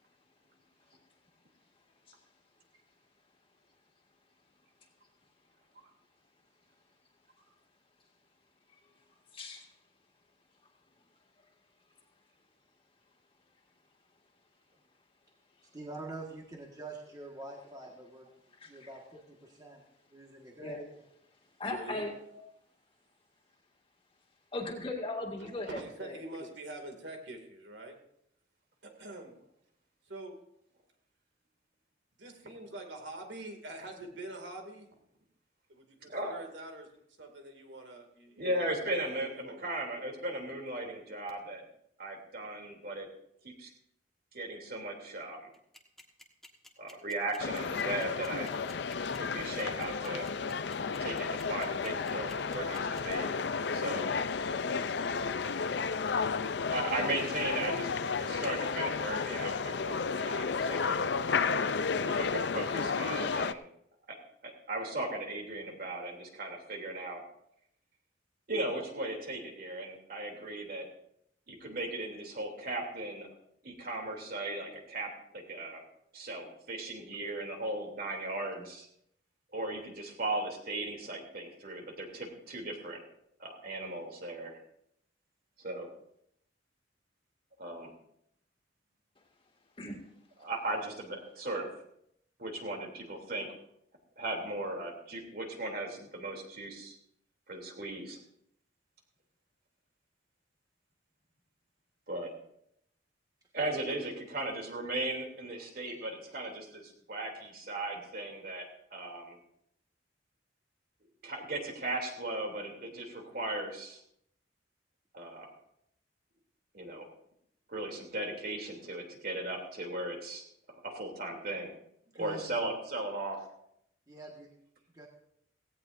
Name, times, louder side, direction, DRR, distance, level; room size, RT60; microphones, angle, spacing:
voice 1, 9.3-9.7 15.6-15.7 18.5-18.9 20.6-20.8 21.6-22.1 24.5-26.5 89.8-90.0, left 2 dB, 30° left, 0 dB, 2.2 m, -38 dB
voice 2, 15.7-18.3 18.6-19.8 20.1-20.9 122.1-122.7 124.1-124.5 124.9-125.1, right 2 dB, 20° right, 0 dB, 1.6 m, -45 dB
voice 3, 21.6-22.4 25.6-28.0 28.8-29.4 30.0-30.4 32.2-34.9 35.7-40.1 62.0-62.3, right 2 dB, 75° right, 3 dB, 2.4 m, -45 dB
voice 4, 38.4-41.6 42.0-43.1 43.4-43.7 44.3-45.5 46.8-48.5 49.2-50.3 51.0-53.4 53.7-54.1 56.7-57.9 58.3-61.0 62.2-63.6 64.1-64.2 64.4-67.2 68.5-70.8 71.5-73.3 73.6-75.8 76.1-78.9 79.5-83.0 83.4-84.6 85.6-85.9 87.6-87.9 90.4-91.7 92.4-93.5 94.2-97.0 97.5-98.2 102.1-102.3 103.5-108.6 108.9-109.4 111.2-114.0 115.1-115.5 116.7-117.0 117.7-121.7 122.1-123.4, right 2 dB, 55° right, 1 dB, 3.0 m, -37 dB
sound 1, 45.5-53.0, left 1 dB, ahead, 1.4 m, -53 dB
sound 2, 47.4-63.5, left 5 dB, 65° left, 0.5 m, -32 dB
17.0 x 16.5 x 2.6 m, 0.73 s
head